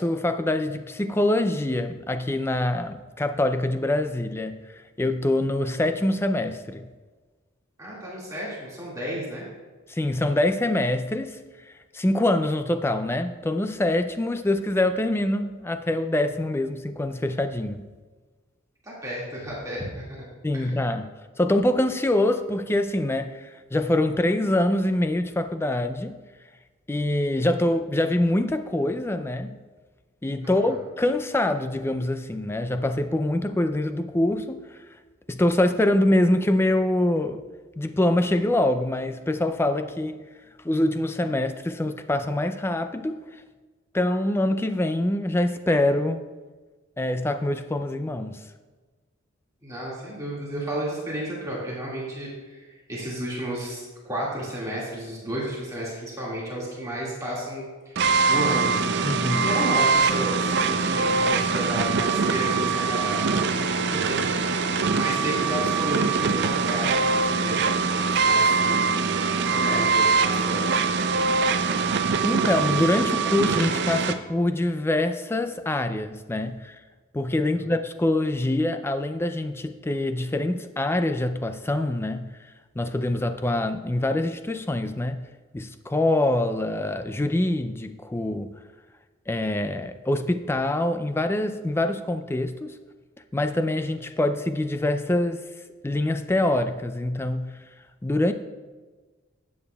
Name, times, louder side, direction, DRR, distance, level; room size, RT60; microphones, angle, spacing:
voice 1, 0.0-4.6 5.0-6.9 9.9-17.9 20.4-21.1 21.4-26.2 26.9-29.6 30.2-34.8 35.3-37.4 37.8-40.2 40.6-43.2 43.9-46.2 47.0-48.4 59.0-59.6 71.4-71.5 72.2-76.8 77.1-82.3 82.8-85.2 85.5-88.5 89.3-92.8 93.3-95.4 95.8-97.5 98.0-98.3, left 1 dB, 10° left, 9 dB, 0.3 m, -25 dB
voice 2, 7.8-9.4 18.8-20.3 20.5-20.8 30.6-30.8 49.6-67.6 67.9-69.1 69.4-70.8 77.5-77.7, right 1 dB, 15° right, -6 dB, 2.0 m, -32 dB
sound 1, 58.0-74.1, right 4 dB, 55° right, 0.5 m, -23 dB
12.0 x 8.6 x 2.3 m, 1.3 s
head